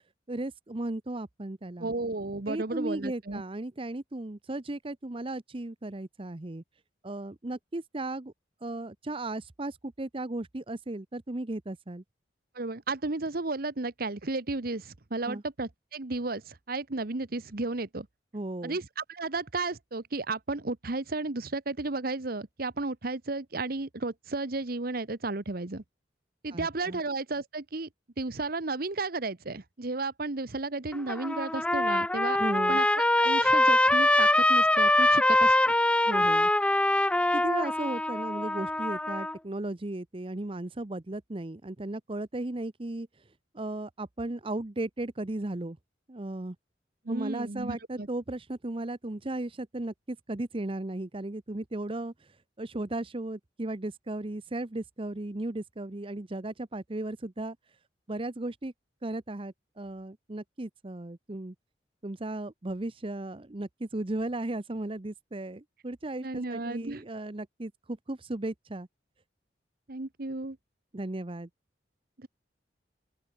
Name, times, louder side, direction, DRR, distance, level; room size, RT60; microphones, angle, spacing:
voice 1, 0.3-1.9 2.5-6.6 7.0-8.3 8.6-12.0 15.3-15.4 18.3-18.8 26.5-27.0 32.4-32.8 36.1-36.5 37.3-43.1 43.5-45.8 46.1-46.6 47.1-57.6 58.1-58.7 59.0-61.5 62.0-68.9 70.9-71.5, right 2 dB, 30° right, 0.8 m, -36 dB
voice 2, 1.8-3.4 12.5-18.1 18.6-25.8 26.4-27.9 28.2-32.4 32.7-35.5 47.0-48.1 66.2-67.0 69.9-70.6 72.2-72.3, right 3 dB, 55° right, 1.2 m, -33 dB
Trumpet, 30.9-39.3, left 1 dB, 5° left, 0.6 m, -24 dB
open air
head